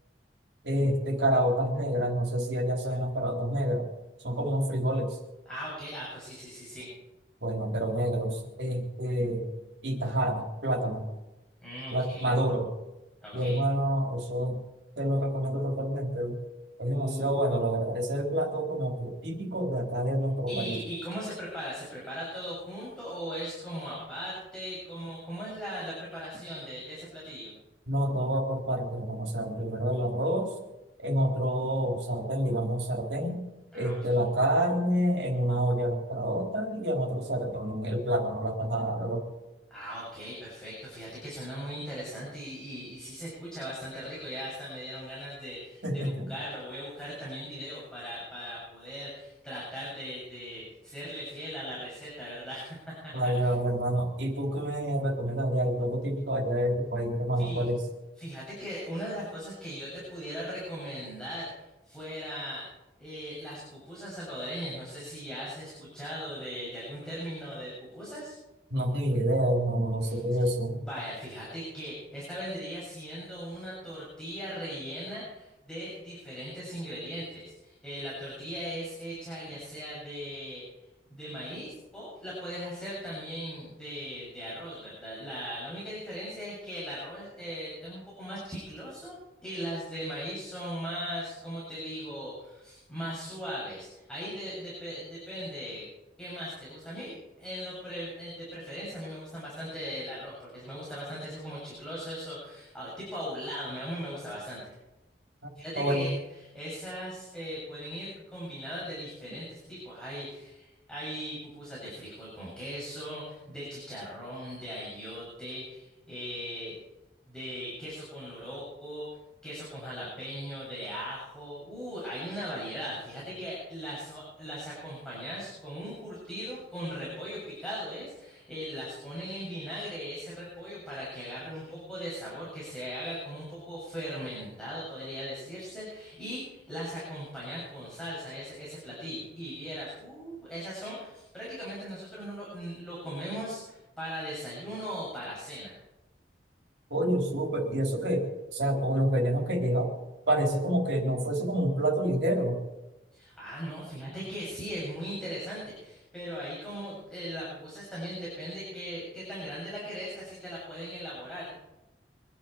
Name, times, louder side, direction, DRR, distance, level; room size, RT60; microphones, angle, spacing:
voice 1, 0.6-3.8 4.2-5.2 7.4-9.5 9.8-11.1 11.9-12.7 13.3-14.6 15.0-16.4 16.8-20.8 27.9-30.5 31.0-33.4 33.7-39.2 45.8-46.3 53.1-57.8 68.7-70.8 105.7-106.1 146.9-148.2 148.5-149.9 150.3-152.6, right 1 dB, 85° right, 1 dB, 3.8 m, -28 dB
voice 2, 5.5-6.9 11.6-12.3 13.2-13.6 16.9-17.4 20.5-27.5 33.7-34.3 39.7-53.5 57.4-57.7 58.2-62.7 63.0-68.3 70.0-70.4 70.8-80.6 81.1-89.1 89.4-95.9 96.2-104.7 105.6-116.8 117.3-119.1 119.4-145.8 153.1-161.6, equal, 5° left, -8 dB, 6.9 m, -39 dB
24.0 x 12.5 x 4.5 m, 1.0 s
head